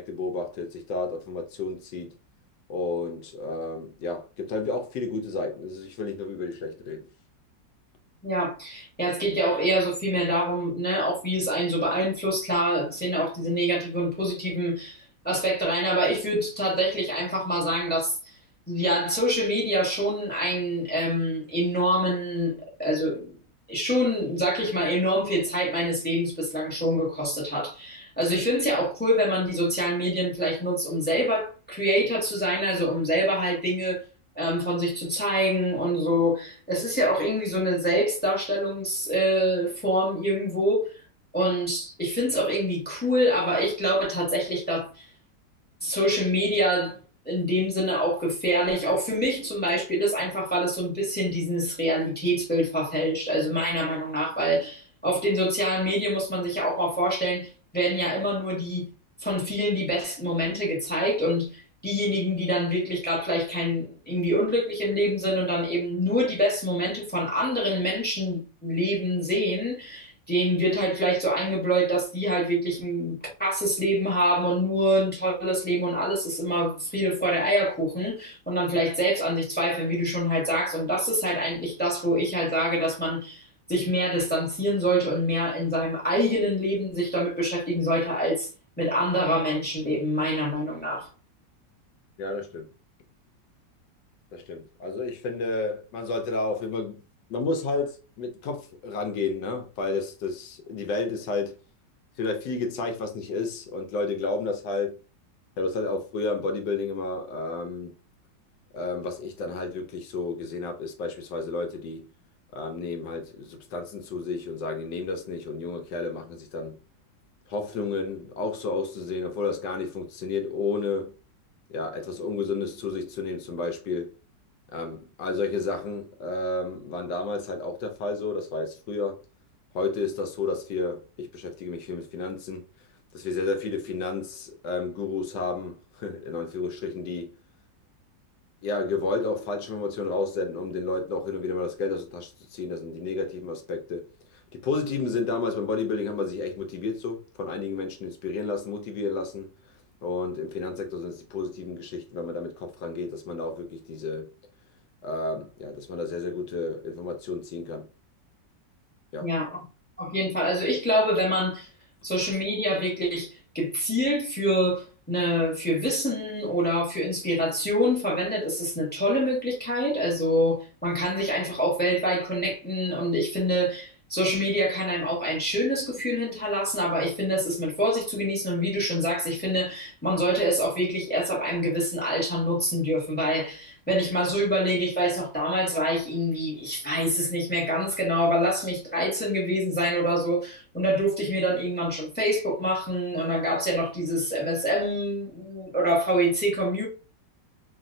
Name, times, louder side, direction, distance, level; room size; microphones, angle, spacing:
voice 1, 0.0-2.1 2.7-7.1 92.2-92.7 94.3-97.0 97.3-101.5 102.2-104.9 105.6-107.9 108.7-112.1 112.5-116.8 117.5-121.1 121.7-124.1 124.7-129.2 129.7-132.6 133.1-137.3 138.6-144.1 144.3-149.5 150.0-154.3 155.0-157.9 159.1-159.3, left 3 dB, 75° left, 1.3 m, -31 dB
voice 2, 8.2-18.2 18.7-23.3 23.7-34.0 34.4-40.9 41.3-45.1 45.8-47.0 47.2-58.9 59.2-88.5 88.8-91.1 159.2-159.5 160.0-161.7 162.0-196.9, equal, 5° left, 1.0 m, -26 dB
3.2 x 2.7 x 2.5 m
omnidirectional pair, 2.0 m